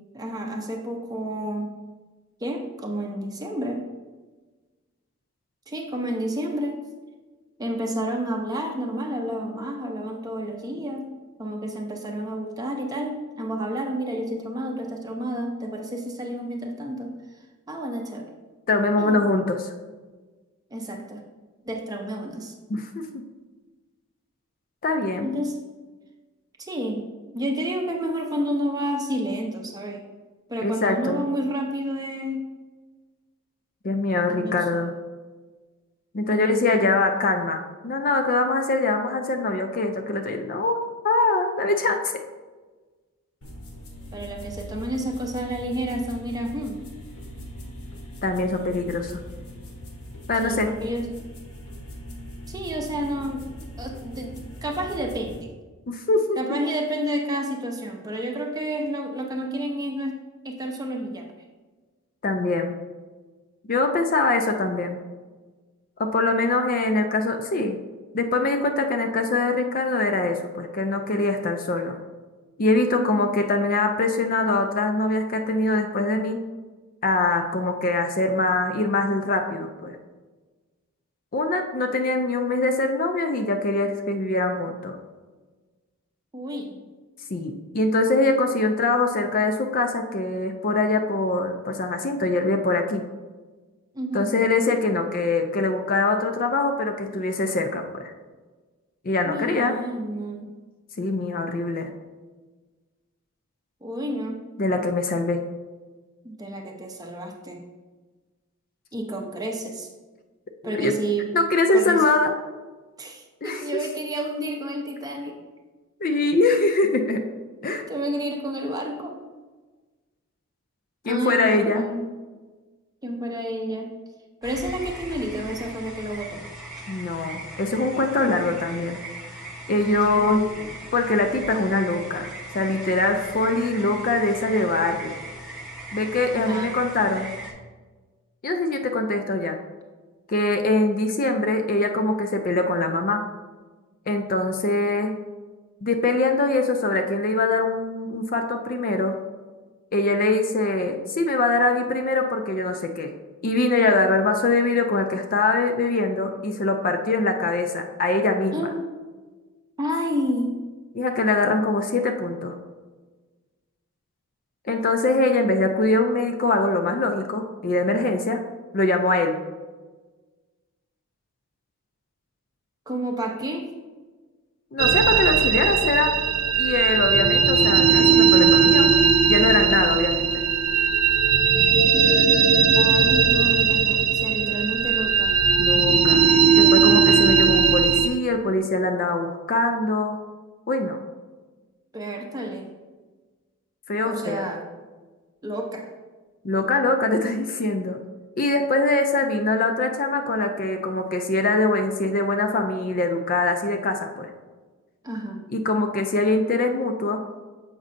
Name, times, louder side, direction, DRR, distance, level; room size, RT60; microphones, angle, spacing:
voice 1, 0.0-1.8 2.4-3.9 5.7-6.8 7.6-11.1 11.4-17.2 17.7-18.3 19.0-19.2 20.7-21.2 21.6-22.5 25.2-25.6 26.6-27.1 27.3-30.0 30.5-32.5 34.4-34.9 36.3-37.0 44.1-46.8 50.4-51.1 52.5-53.4 53.8-54.4 54.6-55.5 56.4-60.2 60.4-61.3 72.9-73.3 86.3-86.8 93.9-94.3 99.2-100.5 103.8-104.4 106.2-107.6 108.9-109.9 110.6-111.3 111.7-112.0 113.0-115.4 117.8-119.2 121.0-122.1 123.0-123.9 124.4-126.4 130.0-130.7 136.3-136.8 158.5-158.8 159.8-160.6 172.9-173.7 182.7-185.4 191.9-192.7 194.0-194.7 195.4-195.9 205.0-205.4, right 1 dB, 15° right, 2 dB, 0.6 m, -30 dB
voice 2, 18.7-19.7 22.7-23.2 24.8-25.3 30.6-31.2 33.8-34.9 36.1-40.8 41.0-42.0 48.2-49.2 50.3-50.7 55.9-56.4 62.2-62.7 63.7-65.0 66.0-67.8 68.1-71.9 72.6-76.4 77.0-80.0 81.3-85.0 87.3-93.0 94.1-98.1 99.0-99.7 101.0-101.9 104.6-105.4 110.6-110.9 111.3-112.3 113.4-113.8 116.0-117.2 117.6-117.9 121.0-121.8 126.9-129.0 129.7-130.4 130.9-132.3 132.5-135.2 135.9-137.3 138.4-139.6 140.3-143.2 144.1-145.1 145.8-149.1 149.9-153.1 153.4-158.5 161.0-162.5 164.6-168.4 168.7-169.4 174.7-176.1 176.6-178.9 179.3-180.4 185.6-186.2 186.5-190.2 190.7-191.0 193.9-194.5 196.4-198.0 198.4-204.3 205.5-207.2, left 2 dB, 40° left, 5 dB, 0.4 m, -23 dB
sound 1, 43.4-55.4, equal, 75° left, 1.1 m, -40 dB
sound 2, 124.4-137.5, right 1 dB, ahead, 1.0 m, -39 dB
sound 3, 174.8-188.1, right 6 dB, 75° right, 0.6 m, -18 dB
7.3 x 5.3 x 2.6 m, 1.3 s
head